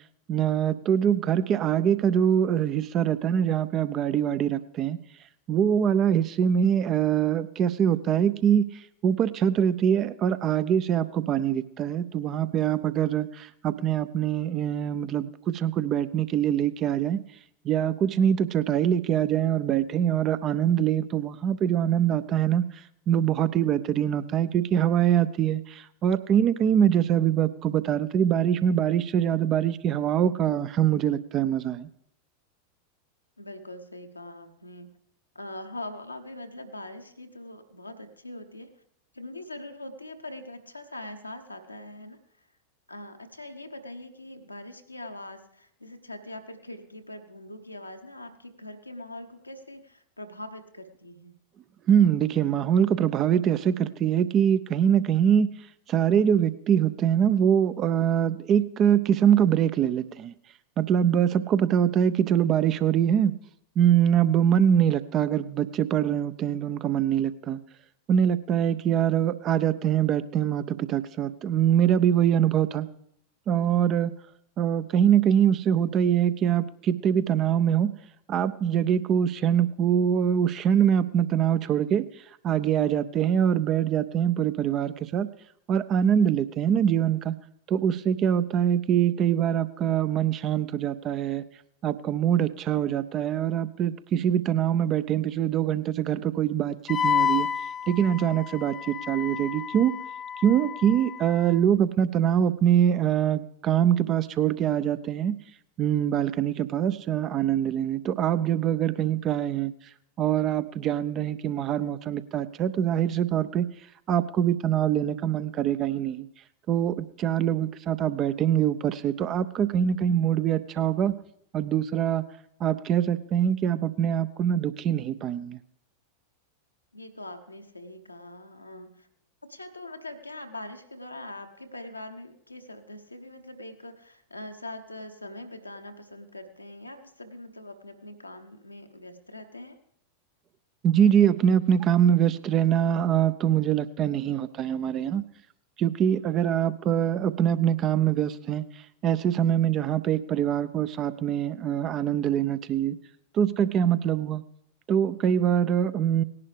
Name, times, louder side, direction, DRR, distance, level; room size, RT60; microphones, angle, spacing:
voice 1, 0.3-5.0 5.5-8.7 9.0-17.2 17.6-22.6 23.1-31.9 51.9-55.5 55.9-60.3 60.8-63.3 63.8-67.6 68.1-72.9 73.5-74.1 74.6-77.9 78.3-82.0 82.4-85.3 85.7-87.4 87.7-91.4 91.8-97.5 97.9-99.9 100.4-105.4 105.8-109.7 110.2-113.7 114.1-116.3 116.7-121.2 121.5-122.2 122.6-125.6 140.8-145.2 145.8-148.6 149.0-153.0 153.3-154.4 154.9-156.2, right 9 dB, 30° right, 14 dB, 0.5 m, -24 dB
voice 2, 33.4-34.9 35.3-38.7 39.1-42.2 42.9-51.4 126.9-129.1 129.5-139.8, left 1 dB, 85° left, 6 dB, 0.9 m, -42 dB
Wind instrument woodwind instrument, 96.9-101.5, left 8 dB, 25° left, 0.4 m, -30 dB
18.0 x 11.0 x 3.3 m, 0.71 s
figure-of-eight pair, 90°, 0 cm